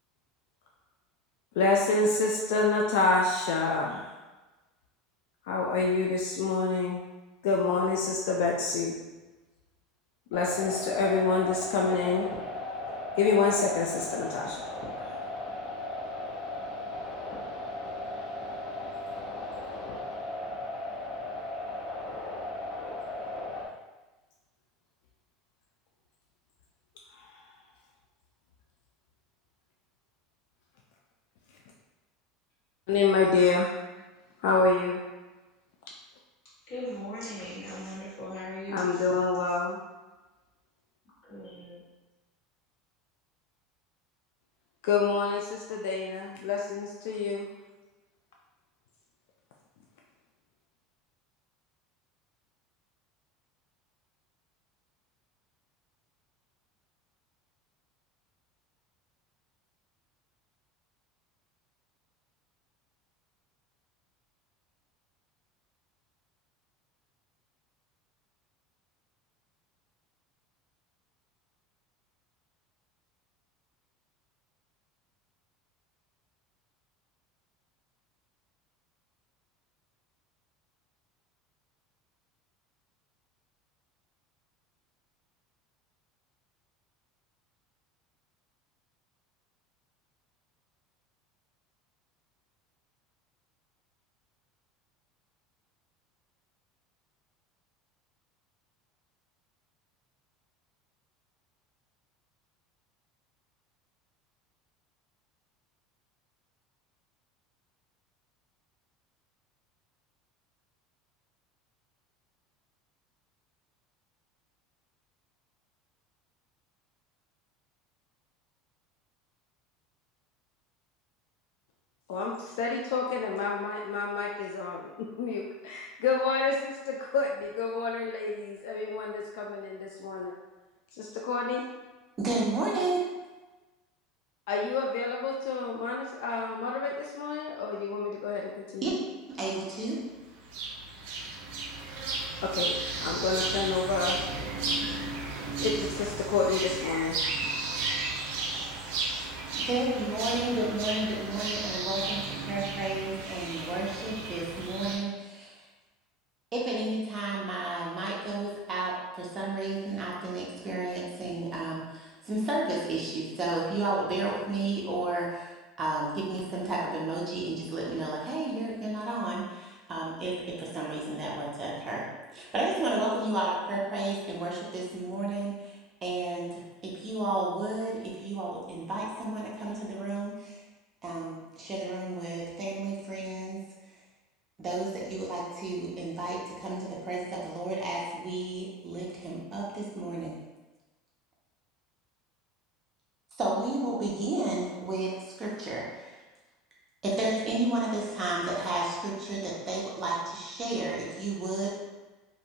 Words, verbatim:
Blessings, Sister Natasha. How are you this morning? Good morning, Sister Betsy. Blessings to everyone that's coming in. Give me one second, Sister Natasha. Good morning, my dear. How are you? Good morning. I'm wonderful. How are you? I'm doing well. Good. Good morning, Sister Dana. Blessings to you. Oh, I'm steady talking and my mic, my mic is on mute. Good morning, Sister Courtney. Good morning, ladies. Everyone that's coming in this morning. Sister Courtney, Good morning. are you available to monitor, uh, moderate this morning, or do you want me to go ahead and continue? Yep, able to. Okay, I'm going to turn over it to Sister Courtney this morning. Good morning, good morning, good morning, and welcome to prayer, praise, and worship this morning. If at any time my mic goes out for some reason, I've been experiencing um, some service issues. So if you all would bear with me or um, give me some type of emoji and just let me know, like, hey, you're you're not on, um, if, if for some reason that were to occur. But I just want to welcome you all to prayer, praise, and worship this morning. And if you all would, if you all would invite someone to come into the room, um, share the room with family, friends, those that you would like to invite to come into the presence of the Lord as we lift him up this morning. So we will begin with scripture. If there's anyone at this time that has scripture that they would like to share, if you would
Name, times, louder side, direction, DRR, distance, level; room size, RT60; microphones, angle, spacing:
voice 1, 1.6-4.1 5.5-7.0 7.4-8.9 10.3-12.3 13.2-14.6 15.0-15.2 32.9-33.7 34.4-35.0 38.7-39.8 44.8-47.5 122.1-130.3 131.0-131.6 134.5-138.9 142.4-142.7 143.0-144.2 145.6-147.2, left 4 dB, 85° left, -1 dB, 0.3 m, -28 dB
sound 1, 10.3-23.7, left 2 dB, 35° left, 0.6 m, -36 dB
voice 2, 36.7-39.0 41.2-41.8, equal, 55° left, -9 dB, 1.4 m, -39 dB
voice 3, 132.2-133.1 138.8-138.9 139.3-140.0 149.5-155.6 156.5-165.5 165.8-180.6 181.0-183.6 184.6-190.4 193.4-196.2 197.0-201.7, right 2 dB, 20° right, -4 dB, 0.5 m, -32 dB
sound 2, 140.5-155.0, right 3 dB, 80° right, 0.5 m, -34 dB
2.5 x 2.2 x 2.8 m, 1.1 s
cardioid pair, 175°, 0 cm